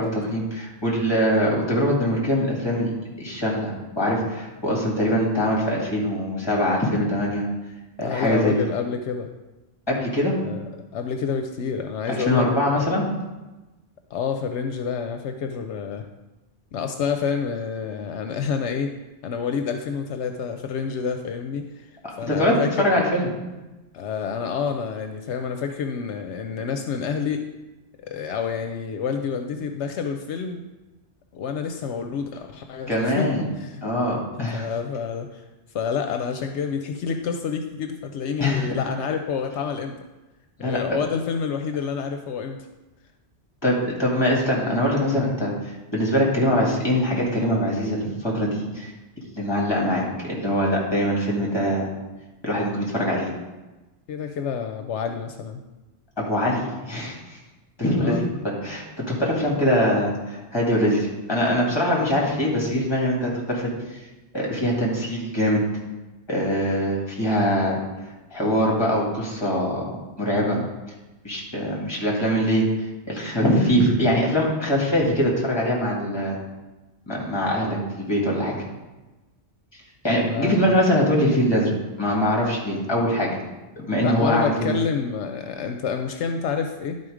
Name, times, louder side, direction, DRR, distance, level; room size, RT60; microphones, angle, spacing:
voice 1, 0.0-2.9 3.2-7.5 8.0-8.5 9.9-10.4 12.1-13.0 22.3-23.3 32.9-33.5 33.8-34.7 38.4-38.7 40.6-40.8 43.6-48.9 49.4-51.9 52.4-53.3 56.2-57.4 57.8-64.0 64.3-65.6 66.3-67.8 68.3-69.8 70.2-70.6 71.2-72.7 73.1-76.4 77.1-78.6 80.0-83.4 83.8-84.7, equal, 20° left, -3 dB, 2.1 m, -23 dB
voice 2, 8.0-9.3 10.4-10.6 10.9-12.9 14.1-16.1 16.7-18.9 19.2-21.9 22.2-23.0 23.9-27.5 28.0-30.6 31.3-33.8 34.5-35.4 35.7-39.9 40.6-42.6 51.4-51.8 54.1-55.6 58.0-58.2 70.4-70.7 80.2-80.8 84.0-87.0, left 6 dB, 80° left, 6 dB, 0.9 m, -28 dB
11.5 x 4.1 x 4.9 m, 1.1 s
omnidirectional pair, 1.2 m